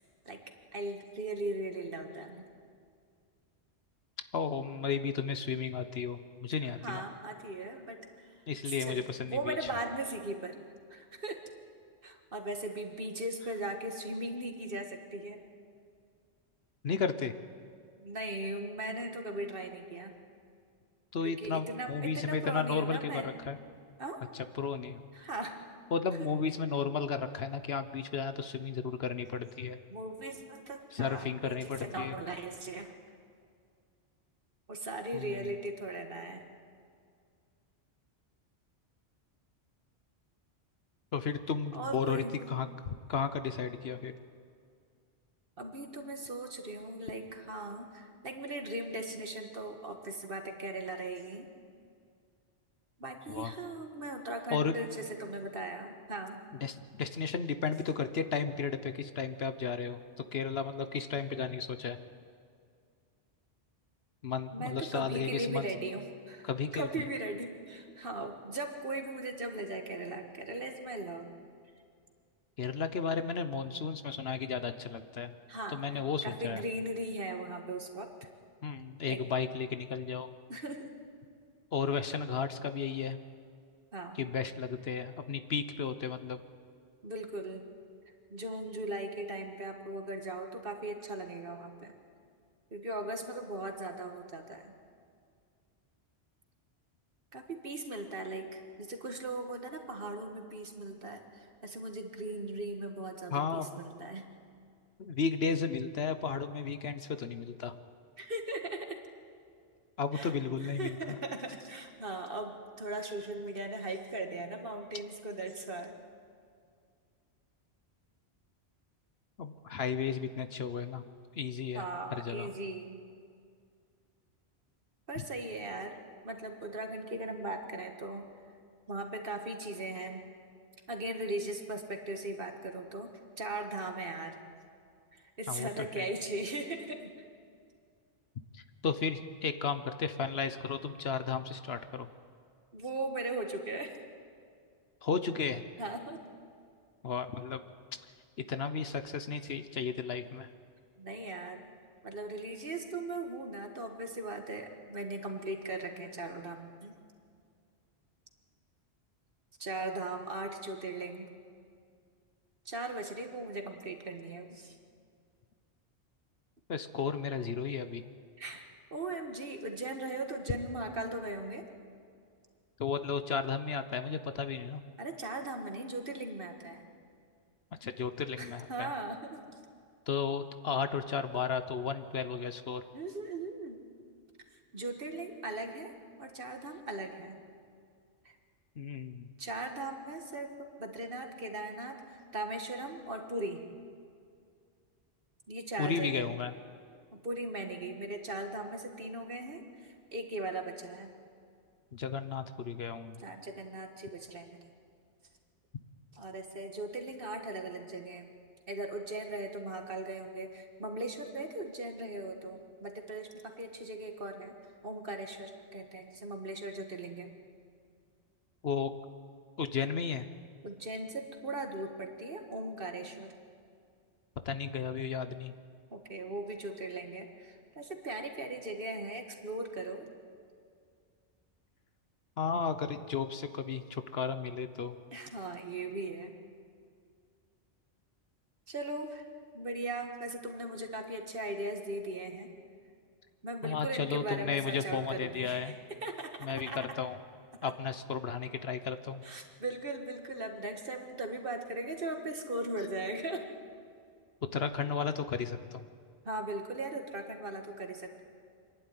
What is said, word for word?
Like, I really, really love them. O may be तुम्हें swimming आती हो, मुझे नहीं आती, हाँ आती है बट इसलिए मुझे स्टिल पसंद नहीं वो मैंने बीच। बाद में सीखी पर और वैसे भी बीचेस पर जाके स्विमिंग नहीं की जा सकती है। नहीं करते? नहीं, मैंने तो कभी ट्राई नहीं किया तो क्योंकि इतना इतना मूवीज इतना में इतना प्रो नहीं हूं नॉर्मल ना क्यों मैं। कर रखा है? हाँ अच्छा, प्रो नहीं हो। हाँ। मतलब मूवीज में नॉर्मल कर रखा है ना कि आप बीच पे जाना तो स्विमिंग जरूर करनी पड़ती है, मूवीज मतलब हाँ सर्फिंग ये करनी चीजें पड़ती है। नॉर्मलाइज्ड है। वो सारी हम्म। रियलिटी थोड़ा ना है। तो फिर तुम और बोर हो कोई रही थी, कहाँ कहाँ का डिसाइड किया फिर? अभी तो मैं सोच रही हूँ लाइक हाँ लाइक मेरी ड्रीम डेस्टिनेशन तो ऑब्वियस सी बात है केरला रहेगी। बाकी वाह। हाँ मैं और उत्तराखंड जैसे तुमने बताया। हाँ डेस्टिनेशन डिपेंड भी तो करती है टाइम पीरियड पे, किस टाइम पे आप जा रहे हो। तो केरला मतलब किस टाइम पे जाने की सोचा है? मंथ मैं मतलब तो साल कभी के के किस लिए भी मंथ? रेडी हूँ। कभी के कभी भी? भी रेडी। हाँ जब कोई भी मुझे जब ले जाए Kerala, Kerala is my love. Kerala के बारे में मैंने मॉनसून्स में सुना है कि ज़्यादा अच्छा लगता है, हाँ तो मैंने वो काफी सोचा है। ग्रीनरी है वहां पे उस वक्त। हम्म, एक लाइक बाइक लेके निकल जाओ। और वेस्टर्न घाट्स का भी यही है कि हाँ बेस्ट लगते हैं, अपनी पीक पे होते हैं मतलब। बिल्कुल। जून जुलाई के टाइम पे आप लोग अगर जाओ तो काफी अच्छा लगेगा वहां पे, क्योंकि अगस्त में तो बहुत ज्यादा हो जाता है। काफी पीस मिलता है लाइक जैसे कुछ लोगों को होता है ना पहाड़ों में पीस मिलता है, ऐसे मुझे ग्रीनरी में बहुत ज्यादा पीस हाँ, मिलता है। वीक डेज में मिलता है पहाड़ों में, वीकेंड्स पे तो नहीं मिलता। अब तो बिल्कुल नहीं मिलता। हाँ अब थोड़ा सोशल मीडिया ने हाइप कर दिया ना माउंटेन्स को, दैट्स व्हाई। अब हाईवेज भी इतने अच्छे हो गए ना, इजी है हर हाँ जगह। इजी। पर सही है यार। मतलब उत्तराखंड की अगर हम बात करें तो वहाँ पे काफ़ी चीज़ें हैं। अगेन रिलीजियस पर्सपेक्टिव से ही बात करूँ तो चार धाम है यार, हाँ, इससे वो तो ज़्यादा क्या है। ही चाहिए। तो फिर एक काम करते, फाइनलाइज करो, तुम चार धाम से स्टार्ट करो। वो मेरे हो चुके हैं। हो चुके हैं? हाँ वाह, मतलब इतना भी सक्सेस नहीं चाहिए चाहिए थी लाइफ में। नहीं यार, मतलब रिलीजियस तो मैं हूँ ना, तो ऑब्वियस सी बात है मैंने कंप्लीट कर रखे हैं चारों धाम। चार धाम आठ ज्योतिर्लिंग, चार बच रहे वो मुझे कंप्लीट करनी है। तो स्कोर मेरा जीरो ही है अभी। ओ एम जी, उज्जैन रहे हो तो उज्जैन में महाकाल तो गए होंगे। तो वो मतलब चार धाम में आता है, मुझे पता भी नहीं ना। अरे चार धाम में नहीं, ज्योतिर्लिंग में आता है। अच्छा, ज्योतिर्लिंग में आता है। हाँ। तो, तो आठ और चार बारह, तो वन ट्वेल्व हो गया स्कोर। ज्योतिर्लिंग अलग है और चार धाम अलग है। हम्म। चार धाम में सिर्फ बद्रीनाथ, केदारनाथ, रामेश्वरम और पुरी, ये चार पूरी भी गया जगह हूँ मैं। है। पुरी मैं नहीं गई, मेरे चार धाम में से तीन हो गए हैं, एक ये वाला बचा है। जगन्नाथपुरी गया हूँ। हाँ जगन्नाथ जी बच रहे हैं मेरे। और ऐसे ज्योतिर्लिंग आठ अलग अलग जगह हैं। इधर उज्जैन रहे तो महाकाल गए होंगे। ममलेश्वर गए थे उज्जैन रहे हो तो? मध्य प्रदेश में काफी अच्छी जगह एक और है, ओमकारेश्वर कहते हैं, जैसे ममलेश्वर ज्योतिर्लिंग है। वो उज्जैन में ही है? उज्जैन से थोड़ा दूर पड़ती है ओमकारेश्वर। पता नहीं, गया भी याद नहीं। ओके वो भी ज्योतिर्लिंग है। ऐसे प्यारी प्यारी जगह है, एक्सप्लोर करो। हाँ, अगर जॉब से कभी छुटकारा मिले तो। हाँ ये भी है। चलो बढ़िया, वैसे तुमने मुझे काफी अच्छे आइडियाज दे दिए हैं, मैं हाँ बिल्कुल इनके चलो, बारे में तुमने मुझे सर्च आउट फोमो दे करूंगी। दिया है। मैं भी करता हूँ, अपना स्कोर बढ़ाने की ट्राई करता हूँ। बिल्कुल बिल्कुल, अब नेक्स्ट टाइम हम तभी बात करेंगे जब आप पे स्कोर बढ़ जाएगा। उत्तराखंड वाला तो कर ही सकता हूँ। हाँ बिल्कुल यार, उत्तराखंड वाला तो कर ही सकते।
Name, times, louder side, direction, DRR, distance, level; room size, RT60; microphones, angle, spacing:
voice 1, 0.7-2.5 6.8-8.3 8.6-10.6 10.9-11.4 12.0-15.4 18.0-20.1 21.2-23.3 24.0-24.2 25.1-25.6 26.2-26.3 29.9-32.9 34.7-36.4 41.7-42.4 45.6-51.5 53.0-56.4 64.5-66.5 66.7-71.3 75.5-75.8 76.2-78.3 79.1-79.2 80.5-80.9 83.9-84.2 87.0-87.7 88.3-91.9 92.7-94.7 97.3-104.3 108.2-109.0 110.1-110.3 110.6-116.0 121.7-123.0 125.1-126.0 126.2-128.2 128.9-130.2 130.9-134.4 135.1-137.3 142.7-144.0 145.8-146.2 151.0-151.6 152.0-157.0 159.6-161.3 162.7-164.8 168.4-168.6 168.9-171.6 175.0-176.9 178.4-179.4 182.9-183.8 184.7-185.9 186.2-187.4 188.3-188.4 189.4-193.7 195.5-196.2 197.1-201.1 203.2-204.6 206.1-208.3 208.7-214.5 214.8-217.3 220.6-223.3 225.9-230.1 235.1-236.3 238.7-239.2 239.5-242.5 243.4-246.9 249.2-253.5 256.3-258.2, right 2 dB, 55° right, 4 dB, 1.9 m, -39 dB
voice 2, 4.3-7.0 8.5-9.7 16.8-17.3 21.1-23.6 24.5-25.0 25.9-29.8 30.9-32.1 35.1-35.5 41.1-44.1 53.3-53.5 54.5-54.7 56.6-60.0 60.3-62.0 64.2-65.7 66.4-66.9 72.6-75.3 75.7-76.6 78.6-80.3 81.7-83.2 84.2-86.4 103.3-103.7 105.0-107.8 110.0-111.2 119.4-121.0 121.4-121.8 122.2-122.5 135.5-136.1 138.5-142.1 145.0-145.6 147.0-147.6 148.5-150.5 166.7-168.0 172.8-174.8 177.8-178.9 180.1-182.8 188.8-189.3 195.8-196.5 201.9-203.2 218.6-218.9 219.6-220.2 224.4-225.5 232.4-235.0 243.6-245.8 246.4-247.2 247.6-249.2 254.4-255.9, left 6 dB, 65° left, 10 dB, 1.1 m, -34 dB
26.0 x 11.5 x 9.3 m, 2.2 s
omnidirectional pair, 1.1 m